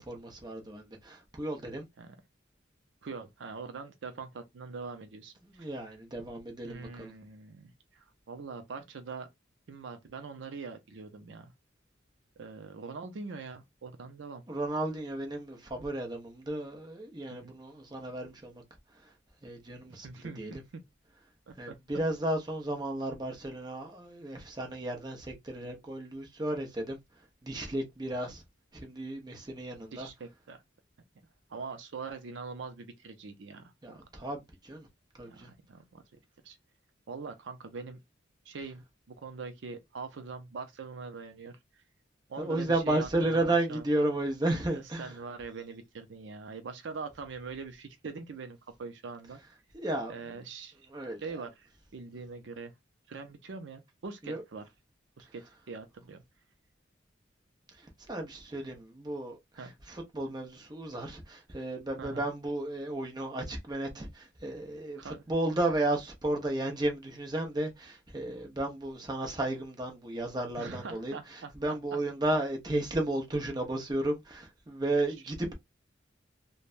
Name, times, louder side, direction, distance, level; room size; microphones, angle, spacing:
voice 1, 0.0-1.9 5.5-7.1 14.5-18.6 19.4-20.1 20.4-20.5 21.6-27.0 27.4-28.4 28.7-30.1 33.8-34.9 35.1-35.5 42.4-45.1 49.7-50.1 50.9-51.5 54.2-54.4 58.1-75.5, right 1 dB, 20° right, 0.7 m, -33 dB
voice 2, 3.0-5.7 6.6-9.3 9.7-11.5 12.4-14.4 17.3-17.5 19.9-20.8 21.5-21.8 29.9-30.6 31.5-34.1 35.3-36.0 36.4-36.6 37.1-38.0 38.5-41.8 42.3-43.8 44.7-49.4 50.1-50.9 51.2-52.7 53.1-54.6 55.2-56.2 59.5-59.7 62.0-62.3 65.0-65.2 70.6-71.8 75.2-75.3, right 4 dB, 70° right, 0.5 m, -43 dB
3.2 x 2.2 x 2.4 m
head